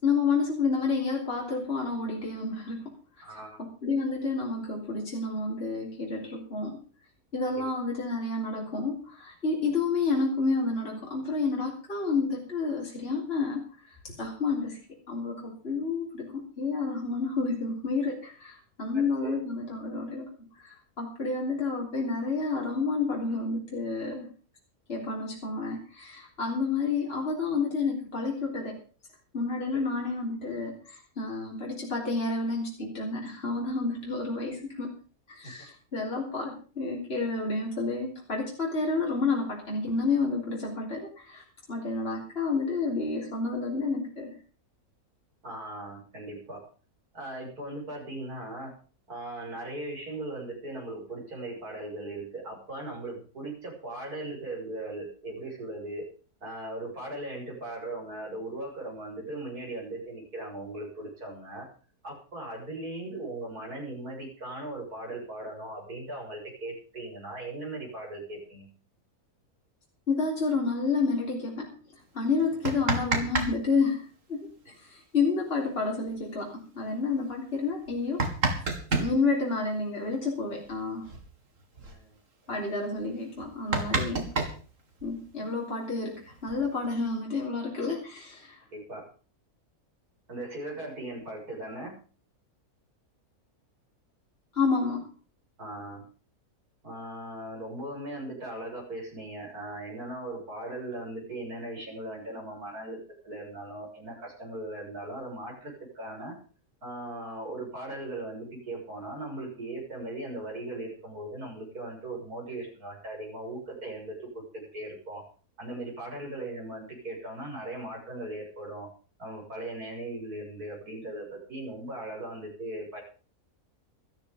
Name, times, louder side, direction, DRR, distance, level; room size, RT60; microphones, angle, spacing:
voice 1, 0.0-2.9 3.6-6.8 7.3-14.8 15.1-24.3 24.9-28.8 29.3-34.9 35.3-41.4 41.7-44.3 70.1-71.7 72.1-78.3 78.5-81.1 82.5-84.3 85.0-88.6 94.5-95.1, left 4 dB, 40° left, -2 dB, 4.0 m, -30 dB
voice 2, 3.2-3.6 7.5-7.6 18.9-19.4 29.7-29.8 35.4-35.5 45.4-46.7 47.1-48.7 49.1-56.1 56.4-61.7 62.0-68.7 81.8-82.2 88.7-89.1 90.3-91.9 95.6-96.1 96.8-103.0 103.2-106.3 106.8-115.2 115.6-118.9 119.2-123.0, right 1 dB, 75° right, -1 dB, 6.8 m, -38 dB
sound 1, 72.4-73.5 73.8-73.9 75.6-75.7 76.1-76.2 76.8-76.9 77.7-79.1 80.6-80.8 81.0-81.3 81.6-82.0 82.5-82.6 83.0-83.1 83.4-85.3 86.2-87.0, right 3 dB, 55° right, 2.6 m, -29 dB
13.5 x 13.5 x 5.2 m, 0.39 s
omnidirectional pair, 1.6 m